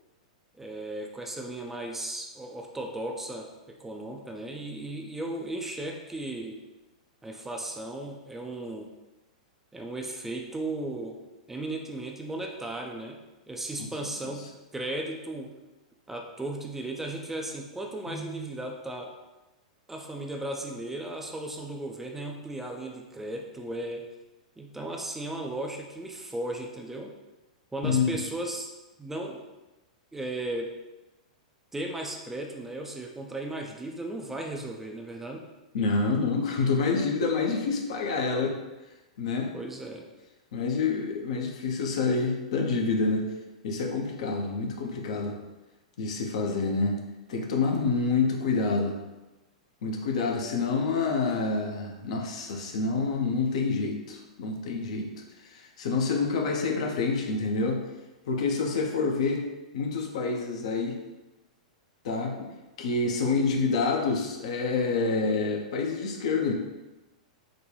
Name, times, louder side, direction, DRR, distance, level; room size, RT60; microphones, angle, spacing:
voice 1, 0.6-6.6 7.2-8.9 9.7-11.2 11.5-13.2 13.5-14.5 14.7-15.5 16.1-19.1 19.9-24.1 24.6-27.1 27.7-28.7 29.0-29.4 30.1-30.7 31.7-35.4 39.5-40.1, right 1 dB, 10° right, 1 dB, 0.3 m, -36 dB
voice 2, 18.1-18.4 27.8-28.2 35.7-38.6 39.2-39.5 40.5-43.2 43.6-45.4 46.0-47.0 47.3-49.0 49.8-55.1 55.4-57.8 58.3-59.5 59.7-61.0 62.0-62.5 62.8-66.5, left 4 dB, 60° left, 2 dB, 0.5 m, -27 dB
3.9 x 2.1 x 3.2 m, 1.1 s
figure-of-eight pair, 100°, 4 cm